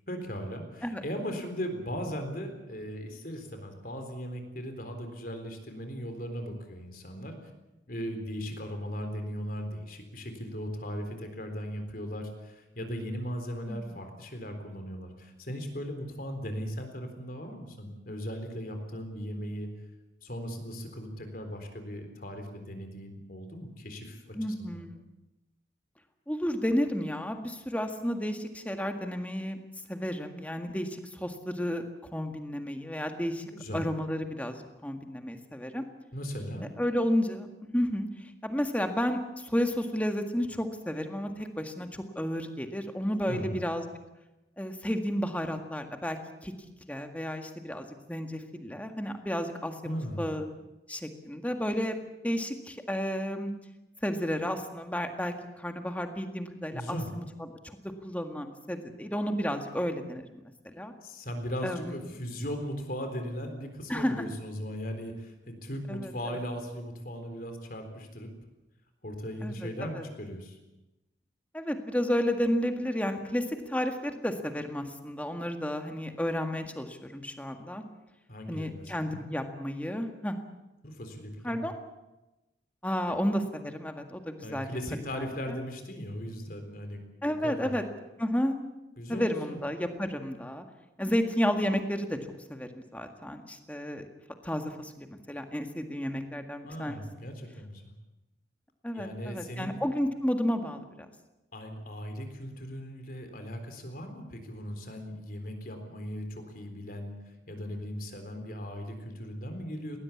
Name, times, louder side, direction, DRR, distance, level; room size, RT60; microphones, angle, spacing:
voice 1, 0.1-7.4 7.9-19.7 20.2-24.8 33.5-33.9 36.1-36.7 43.2-43.6 49.8-50.3 56.7-57.1 61.0-68.3 69.0-70.6 78.3-79.2 80.8-81.7 83.1-83.2 84.4-87.7 89.0-89.6 96.6-97.9 98.9-99.8 101.5-110.0, equal, 50° left, 6 dB, 3.9 m, -38 dB
voice 2, 13.7-14.1 24.3-25.0 26.3-29.6 29.9-31.8 32.1-33.4 33.7-34.6 34.8-35.8 36.8-37.5 37.7-43.8 44.6-46.2 46.4-46.5 46.9-50.5 50.9-51.9 52.2-53.5 54.0-57.2 57.6-57.8 58.0-60.9 61.6-62.0 63.9-64.2 65.9-66.4 69.4-70.0 71.5-77.8 78.5-80.4 81.4-81.7 82.8-84.7 85.1-85.6 87.2-87.8 88.2-88.6 89.1-90.6 91.0-92.2 92.5-94.0 94.4-97.0 98.8-101.1, equal, 10° left, 6 dB, 1.9 m, -32 dB
19.5 x 19.5 x 8.6 m, 0.99 s
head